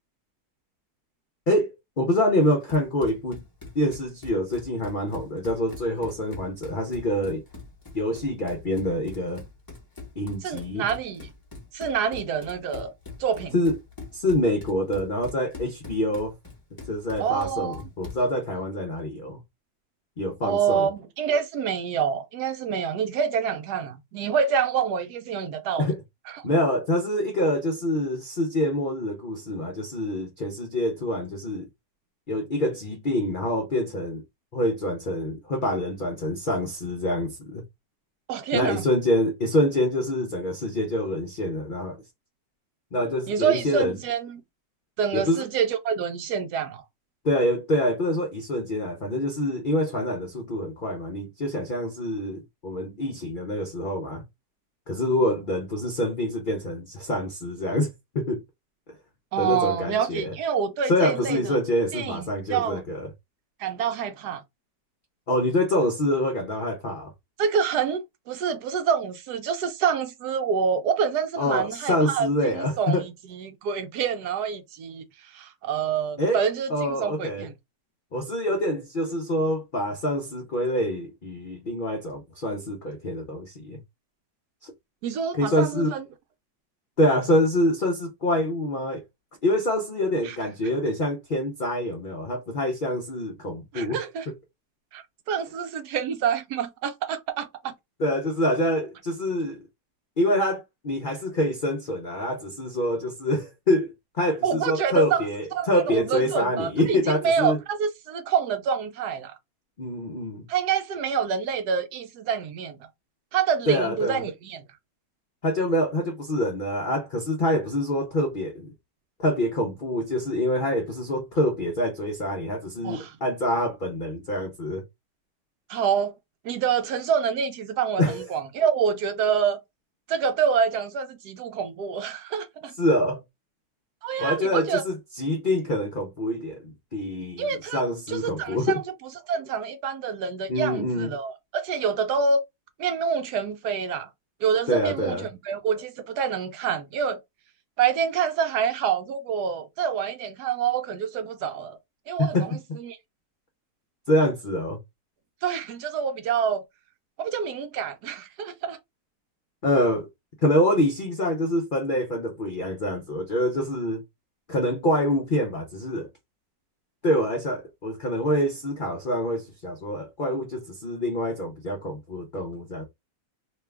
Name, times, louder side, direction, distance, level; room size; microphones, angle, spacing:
voice 1, 1.5-3.4 3.7-7.4 7.9-9.4 10.2-10.9 13.5-13.7 14.1-16.3 16.9-19.4 20.2-20.9 25.8-26.0 26.4-31.7 32.3-34.2 34.5-37.6 38.5-42.0 42.9-43.9 45.1-45.4 47.2-54.2 54.9-58.4 59.4-60.3 60.9-63.1 65.3-67.1 71.4-73.0 76.2-76.4 76.7-77.5 78.1-83.8 84.6-84.7 85.3-86.0 87.0-89.0 89.4-94.0 98.0-99.6 100.2-107.6 109.8-110.5 113.7-114.2 115.4-118.7 119.2-124.8 128.0-128.2 132.8-133.2 134.2-138.8 140.5-141.1 144.7-145.2 152.2-152.5 154.1-154.8 159.6-160.1 160.4-164.0 164.5-166.1 167.0-172.8, left 1 dB, 65° left, 0.5 m, -26 dB
Run, 2.5-18.3, left 4 dB, 15° left, 0.8 m, -43 dB
voice 2, 10.4-11.3 11.7-12.9 13.2-13.6 17.2-17.8 20.4-25.9 26.3-26.5 38.3-38.8 43.3-44.4 45.0-46.8 59.3-61.5 61.9-62.8 63.6-64.4 67.4-76.7 77.0-77.5 85.0-86.0 90.2-90.4 93.7-94.3 94.9-97.7 104.4-105.3 105.5-109.4 110.5-112.8 113.3-114.6 122.8-123.2 125.7-126.1 126.4-129.6 130.1-132.7 134.0-134.8 137.4-137.8 138.1-138.8 139.2-142.4 142.8-144.1 144.4-147.2 147.8-151.8 152.1-152.5 152.8-153.0 155.4-156.6 157.2-158.8, right 7 dB, 75° right, 1.1 m, -27 dB
2.9 x 2.3 x 3.2 m
omnidirectional pair, 1.9 m